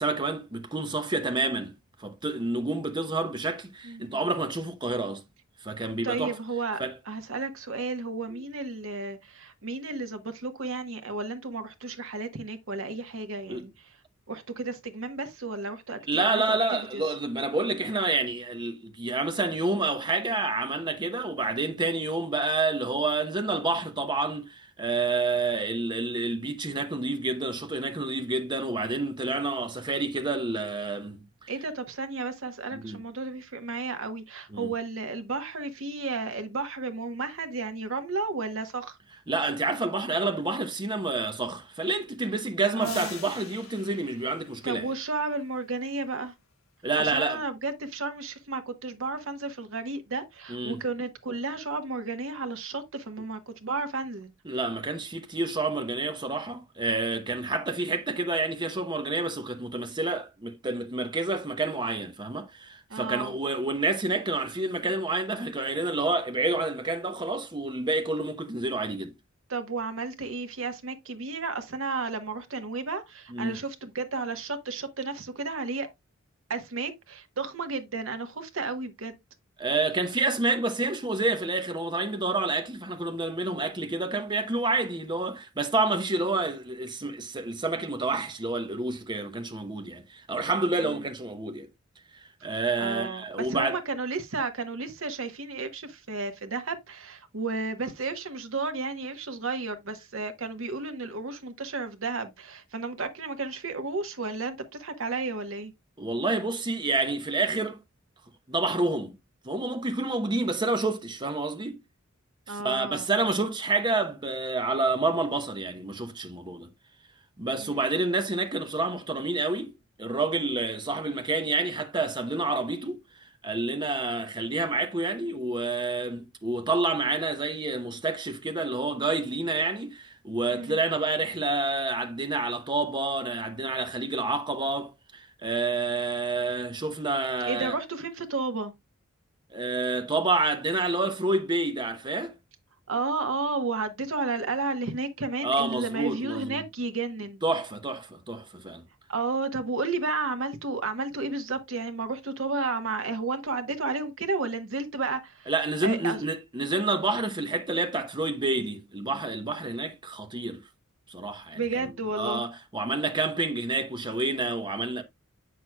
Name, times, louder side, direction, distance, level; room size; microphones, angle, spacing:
voice 1, 0.0-1.7 2.0-5.2 5.6-6.3 6.8-6.9 8.3-8.4 13.5-13.7 16.1-31.5 32.7-33.0 34.5-34.7 39.3-44.9 46.8-47.4 50.5-50.8 54.5-69.1 73.3-73.5 79.6-91.7 92.4-93.8 106.0-107.8 108.5-109.1 109.4-111.8 112.5-116.7 117.4-119.7 120.0-123.0 123.4-137.8 139.5-142.3 145.4-146.6 147.4-148.8 155.5-160.6 161.1-161.6 162.1-165.0, right 3 dB, 20° right, 0.8 m, -28 dB
voice 2, 3.8-4.2 6.0-6.8 7.1-13.7 14.3-17.0 31.5-39.0 42.7-43.1 44.6-46.3 47.0-54.3 62.9-63.3 69.5-75.9 76.5-79.1 90.8-91.0 92.8-105.7 112.5-113.1 117.5-117.8 130.5-130.8 137.5-138.7 142.9-147.4 149.1-155.5 155.8-156.2 161.5-162.4, right 3 dB, 70° right, 1.1 m, -32 dB
sound 1, 42.8-45.6, left 5 dB, 75° left, 1.3 m, -44 dB
7.5 x 6.2 x 2.2 m
head